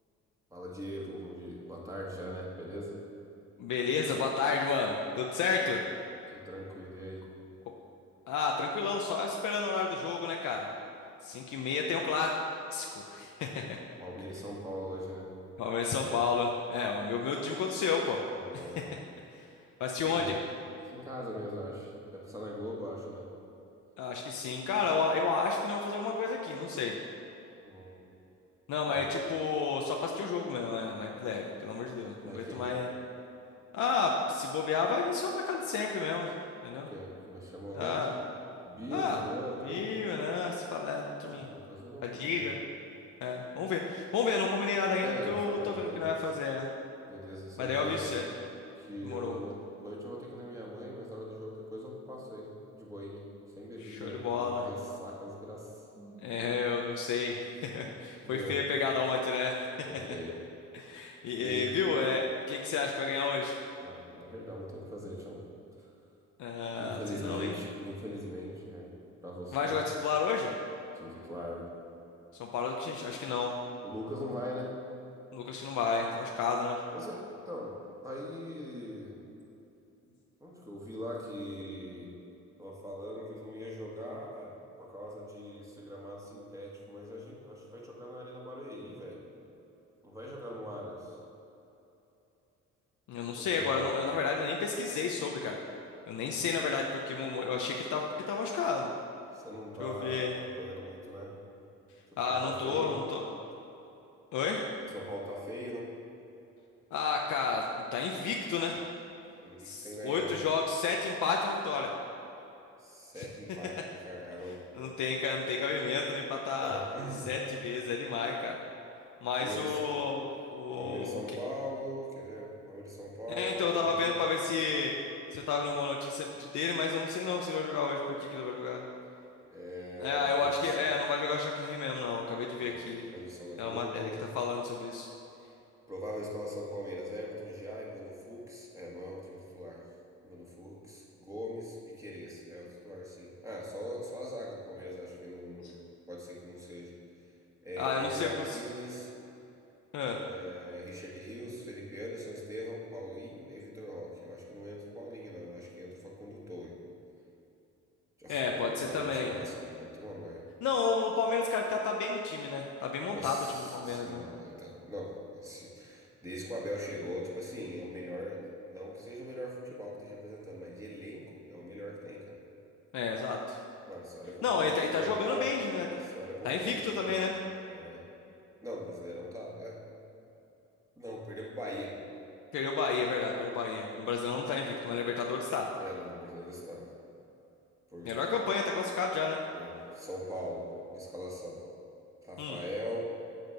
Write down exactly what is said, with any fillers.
Fala, Diego. Bom dia. Boa tarde já, né? Beleza? Beleza, boa tarde, mano. Tudo certo? Tudo tranquilo. E aí? Ah, tranquilão, só esperando o horário do jogo, né, cara? Cinco e meia tem um clássico. Palmeiras e São Paulo hoje, né? Palmeiras e São Paulo. É, o meu, meu time aconteceu, pô. Bom, Mas de onde? aqui em casa mesmo, eu acho. Deve estar na Globo, eu acho, né? Ah, acho que sim. Cara, eu, eu acho que não vou fazer alguma coisa aqui, não sei. Hum, Não, mas tipo, só pra assistir o jogo mesmo, né? Não é que leve, pelo amor de Deus. Não Vai aguento quem? mais. Ah, se bobear, vai só pra casa de sempre mesmo, entendeu? Quem? Como é que chamou lá? Ah, Bia, ah, Renan? viu, né? Se falar, time. Vai fazer A um. liga. É, vamos ver. Vamos ver, não combinei nada ainda porque É, eu tô vendo o que não vai fazer, né? beleza, isso Mas daí eu aviso aí. você. Que Demorou. eu, hoje eu vou ter que ir na minha mãe, mas na hora do jogo depois eu passo aí, de boinha, sem Show de bebida, bola. ressaca, desgraçada. É, eu não sei. Foi feia a Foi, pegada ontem, né? foi feio. E, e, viu? E, É, quem que você acha que vai ganhar hoje? ah, na verdade, não tem o que fazer, Tião. Ah, vocês não, hein? Infelizmente, infelizmente, né, pra Vai jogar você, titular hoje? time titular. São Paulo, gente, acho que não. O Lucas não vai, né? O Lucas que não vai, tá machucado, né? Mas, então, aí. Onde que eu vi lá que tava falando que eles não iam jogar, cara, por causa de ser gramado sintético, mas a gente acho que vai jogar na Arena Barueri, velho. Não vai jogar no Allianz. Eu não sei agora, eu, na verdade eu nem pesquisei sobre, cara. Eu nem sei, na verdade, porque eu eu achei que tava, que tava machucado. Você não Deixa eu tá ver. acompanhando muito, né? São Ah, Paulo tá não tô, não feio. tô. Oi? São Paulo tá feio, né? Ah, cara, tá invicto, né? Invicto sem Oito ganhar. jogos, sete empates e uma vitória. Sete empates, caramba. Não tem, cara, não tem cabimento, né? Empatar sete vezes é demais, cara. Mas Palmeiras, Palmeiras e o, o, o São que- Paulo, quer ver? Palmeiras e São É, então eu tava vendo pra Paulo. ver se, se eu tava numa notícia dele, mas eu não sei não se ele vai jogar hoje, por que que ele vai jogar. É, eu acho que É, é, não vai jogar o Shaquille mesmo, não. Acabei de ver aqui. condição da É uma matéria que tá Globo. falando sobre isso. Provável escalação do Palmeiras: Everton, Giai, Bruno Fux. É, não é o time titular. Bruno Fux, Gomes, Piquerez. É o titular, sim. Ah, só, só a zaga do Palmeiras, acho que não, pode ser que não seja. Ah, É, eu não sei. Gabriel por- Pires, Ah, é, Richard Rios, Felipe Anderson, Estevão, Paulinho e Vitor Roque. Eu acho que não entra o Paulinho, não. Eu acho que entra o Facundo Toro. Já É, foi, pode ser já foi também. assim, muito uma merda. Não, o Palmeiras, cara, tá, tá bem no time, né? Tá bem montado o time do Palmeiras, Sim, né? então, não, assim, desde que o Abel chegou, tipo assim, é o melhor, não que seja o melhor futebol que esteja apresentando, mas de elenco é o melhor que tem, cara. É, exato. Mano, você olha Não, ele tá, ele tá jogando bem, pro, você né? olha Tá invicto também, pro, né? é, não, o Brasileirão tá, é, não, perdeu pro Bahia, Perdeu o Bahia, é verdade, perdeu o Bahia. O Brasil não tá invicto, mas o Libertadores é, tá. no Brasileiro está, Melhor por, campanha, tá classificado já, né? é, São Paulo, escalação, Hum. Rafael,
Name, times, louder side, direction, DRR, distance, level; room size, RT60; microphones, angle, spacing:
voice 1, 0.5-3.0 6.3-7.2 14.0-15.3 18.3-18.9 20.1-20.3 20.9-23.3 27.6-28.0 28.9-29.1 32.2-32.7 36.9-38.1 38.6-39.9 41.2-42.5 45.0-46.1 47.1-48.2 48.8-53.3 53.6-56.4 58.2-58.6 59.9-60.4 61.4-61.7 63.8-65.4 65.8-65.9 66.8-68.9 69.2-69.8 70.9-71.7 73.8-74.7 76.9-77.8 78.0-79.2 80.4-82.1 82.6-89.2 90.0-91.2 93.3-94.1 96.3-96.4 99.3-101.3 102.1-103.0 104.9-105.9 109.4-110.4 112.8-114.6 116.6-117.3 119.4-119.8 120.7-124.4 129.5-130.9 132.6-132.8 133.1-134.3 135.4-135.6 135.9-139.9 140.2-145.8 146.1-146.9 147.6-149.1 150.2-156.8 158.2-160.5 163.1-172.4 173.9-175.5 176.0-177.3 177.7-178.1 178.6-179.9 181.0-182.0 185.8-186.9 187.9-188.2 189.5-191.6 192.2-193.0, equal, 10° right, -3 dB, 1.7 m, -41 dB
voice 2, 3.6-5.8 8.3-10.7 11.2-12.3 12.7-13.8 15.6-18.2 18.5-18.7 19.3-19.5 19.8-20.4 24.0-26.9 28.7-32.9 33.7-36.3 36.6-36.9 37.7-38.1 38.9-39.2 39.6-41.5 42.0-42.6 43.2-46.7 47.6-48.3 49.0-49.4 53.8-54.7 56.2-59.6 60.7-63.5 66.4-67.5 69.5-70.5 72.4-73.5 75.3-76.8 93.1-95.6 96.1-98.9 99.8-100.3 102.2-103.3 104.3-104.6 106.9-107.6 107.9-108.8 109.6-111.9 113.2-113.3 114.7-116.8 117.3-118.6 119.2-121.2 123.3-124.9 125.3-126.3 126.5-128.8 130.0-133.0 133.6-134.1 134.3-135.1 147.8-148.6 149.9-150.2 158.3-159.3 160.6-164.2 172.9-173.6 174.4-176.0 176.4-177.3 182.5-185.6 188.1-189.4 192.4-192.6, left 5 dB, 75° left, 1 dB, 0.7 m, -31 dB
7.9 x 4.4 x 6.6 m, 2.9 s
cardioid pair, 90°, 30 cm